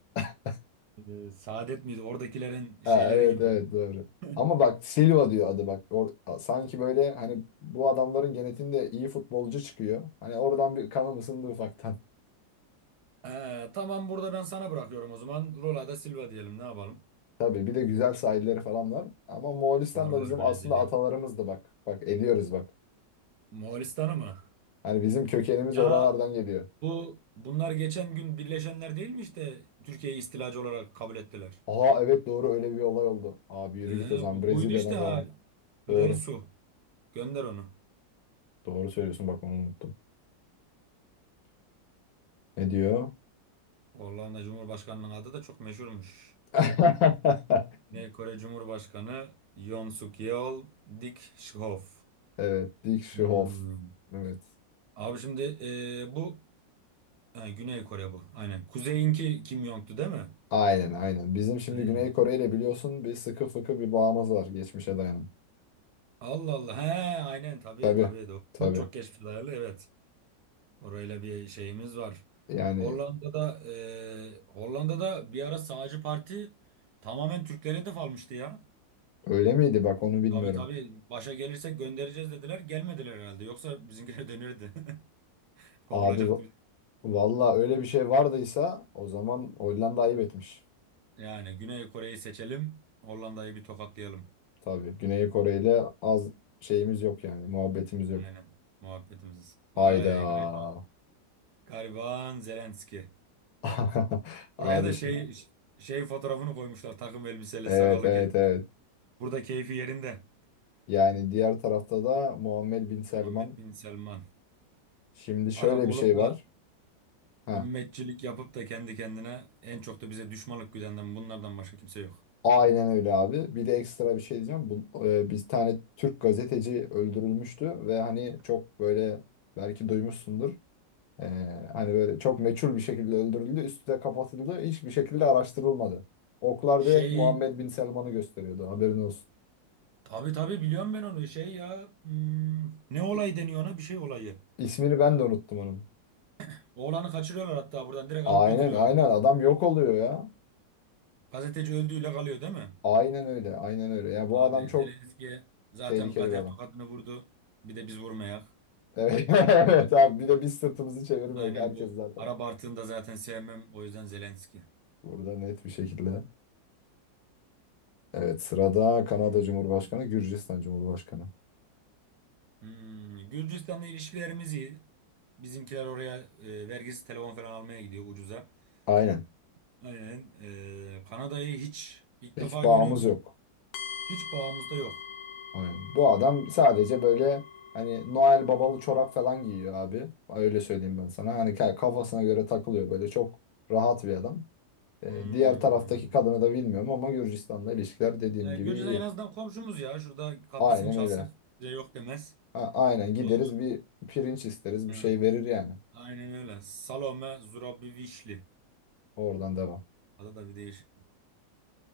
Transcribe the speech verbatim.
Ee, Saadet miydi? Oradakilerin Ha, şeyleri evet gibi. evet doğru. Ama bak Silva diyor adı bak. O, sanki böyle hani bu adamların genetiğinde iyi futbolcu çıkıyor. Hani oradan bir kanım ısındı ufaktan. Ee, tamam, burada ben sana bırakıyorum o zaman. Lula da Silva diyelim, ne yapalım? Tabii bir de güzel sahilleri falan var. Ama Moğolistan Var da var, bizim aslında Brezilya. atalarımızdı bak. Bak ediyoruz bak. Moğolistan'ı mı? Hani bizim kökenimiz Ya oralardan geliyor. bu bunlar geçen gün birleşenler değil mi işte, Türkiye'yi istilacı olarak kabul ettiler. Aa evet doğru öyle bir olay oldu. Abi yürü git o Ee, zaman bu buydu Brezilya'dan işte ha. devam. Doğru. Rensu. Gönder onu. Doğru söylüyorsun bak onu unuttum. Ne diyor? Hollanda Cumhurbaşkanı'nın adı da çok meşhurmuş. Güney Kore Cumhurbaşkanı Yoon Suk Yeol Dik Shihov. Evet, Dick Schhoff. Hmm. Evet. Abi şimdi e, bu ha, Güney Kore bu. Aynen. Kuzeyinki Kim Jong'tu değil mi? Aynen aynen. Bizim şimdi Güney Hmm. Kore ile biliyorsun bir sıkı fıkı bir bağımız var geçmişe dayanan. Allah Allah. He, aynen, tabii Tabii tabii. Do- tabii. Çok geçmiş dayalı, evet. Orayla bir şeyimiz var. Yani Hollanda'da e, Hollanda'da bir ara sağcı parti tamamen Türkleri hedef almıştı ya. öyle miydi bak onu Tabii bilmiyorum. tabii, başa gelirsek göndereceğiz dediler. Gelmediler herhalde. Yoksa bizimkiler dönürdü. Abi Kovulacaktı. va- valla öyle bir şey vardıysa o zaman Hollanda ayıp etmiş. Yani Güney Kore'yi seçelim. Hollanda'yı bir tokatlayalım. Tabii Güney Kore ile az şeyimiz yok yani muhabbetimiz yok. Aynen. Muhabbetimiz. Hayda. Ay gariban. Gariban Zelenski. Oraya da Abi şey şey fotoğrafını koymuşlar. Takım elbiseli, evet sakalı evet kesmiş. evet. Burada keyfi yerinde. Yani diğer tarafta da Muhammed Bin Muhammed Selman. Bin Selman. Şimdi şöyle Adam bir şey olup da var. Ha, ümmetçilik yapıp da kendi kendine en çok da bize düşmanlık güdenden bunlardan başka kimse yok. aynen öyle abi. Bir de ekstra bir şey diyeceğim. Bu, e, bir tane Türk gazeteci öldürülmüştü ve hani çok böyle belki duymuşsundur. E, Hani böyle çok meçhul bir şekilde öldürüldü. Üstü de kapatıldı. Hiçbir şekilde araştırılmadı. Oklar direkt Şey, Muhammed Bin Selman'ı gösteriyordu. Haberin olsun. tabii tabii biliyorum ben onu. Şey ya, hmm, ne olay deniyor ona, bir şey olayı. İsmini ben de unuttum onun. Oğlanı kaçırıyorlar, hatta buradan direkt alıp Aynen götürüyorlar. aynen adam yok oluyor ya. Gazeteci öldüğüyle kalıyor değil mi? Aynen öyle aynen öyle. Ya bu adam Abi çok Zelenski zaten tehlikeli bir kader adam. tokatını vurdu. Bir de biz vurmayak. Evet, evet abi bir de biz sırtımızı çevirmiyoruz Aynen, herkes bu zaten. Arap artığını da zaten sevmem. O yüzden Zelenski. Burada net bir şekilde. Evet sırada Kanada Cumhurbaşkanı, Gürcistan Cumhurbaşkanı. Hmm, Gürcistan'la ilişkilerimiz iyi. Bizimkiler oraya e, vergisiz telefon falan almaya gidiyor ucuza. Aynen. Aynen. E, Kanada'yı hiç ilk Hiç defa bağımız görüyorum. yok. Hiç bağımız da yok. Aynen. Bu adam sadece böyle hani Noel babalı çorap falan giyiyor abi. Öyle söyleyeyim ben sana. Hani ka- kafasına göre takılıyor böyle çok rahat bir adam. Ee, diğer taraftaki Hmm. kadını da bilmiyorum ama Gürcistan'la ilişkiler dediğim E, gibi Gürcistan en iyi. azından komşumuz ya. Şurada kapısını Aynen çalsak öyle. bize yok demez. A- aynen gideriz O, bir pirinç isteriz bir evet, şey verir yani. aynen öyle. Salome Zurabivişli. Oradan devam. Adı da bir değişik.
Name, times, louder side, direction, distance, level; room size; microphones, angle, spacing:
voice 1, 0.2-0.6 2.9-4.1 4.4-12.0 17.4-21.6 21.9-22.6 24.8-26.7 31.7-35.2 35.9-36.2 38.6-39.9 42.6-43.1 46.5-48.0 52.4-53.5 54.1-54.4 60.5-65.3 67.8-68.1 68.6-68.8 72.5-72.9 79.3-80.6 85.9-86.4 87.0-90.6 94.7-96.3 96.6-98.2 99.8-100.8 103.6-104.9 107.7-108.6 110.9-113.6 115.2-116.3 117.5-117.6 122.4-129.2 129.6-130.5 131.2-136.0 136.4-139.2 144.6-145.8 148.3-150.3 152.8-154.9 155.9-156.5 159.0-162.2 165.0-166.2 168.1-171.3 178.9-179.2 182.4-183.2 185.5-187.4 187.7-193.3 193.7-194.4 195.0-199.0 200.6-201.2 202.5-203.8 204.1-205.7 209.2-209.8, left 8 dB, 85° left, 1.5 m, -27 dB
voice 2, 1.0-3.4 4.2-4.4 13.2-17.0 19.9-20.9 23.5-24.5 25.7-26.1 26.8-31.6 33.9-35.4 35.9-36.4 37.1-37.7 43.9-46.3 47.9-51.9 53.1-53.9 55.0-56.4 57.3-60.4 61.7-62.1 66.2-69.9 70.8-72.2 72.8-76.5 77.0-78.6 80.3-85.0 85.6-86.5 91.2-94.3 98.1-98.5 98.8-100.7 101.7-103.1 104.6-105.5 105.8-108.3 109.2-110.2 113.2-114.3 115.6-116.3 117.5-122.2 136.8-137.4 140.1-144.4 146.4-148.8 151.3-152.8 154.3-155.5 155.7-157.3 157.6-158.5 161.4-161.9 162.2-164.6 169.2-169.7 172.6-174.8 175.4-178.5 179.8-183.1 184.1-185.0 195.1-195.7 198.4-201.3 201.6-202.3 203.2-203.5 204.9-205.1 205.9-208.4 210.2-211.0, right 8 dB, 70° right, 1.0 m, -36 dB
sound 1, 183.7-189.7, left 7 dB, 70° left, 0.8 m, -43 dB
3.9 x 2.3 x 3.4 m
omnidirectional pair, 2.0 m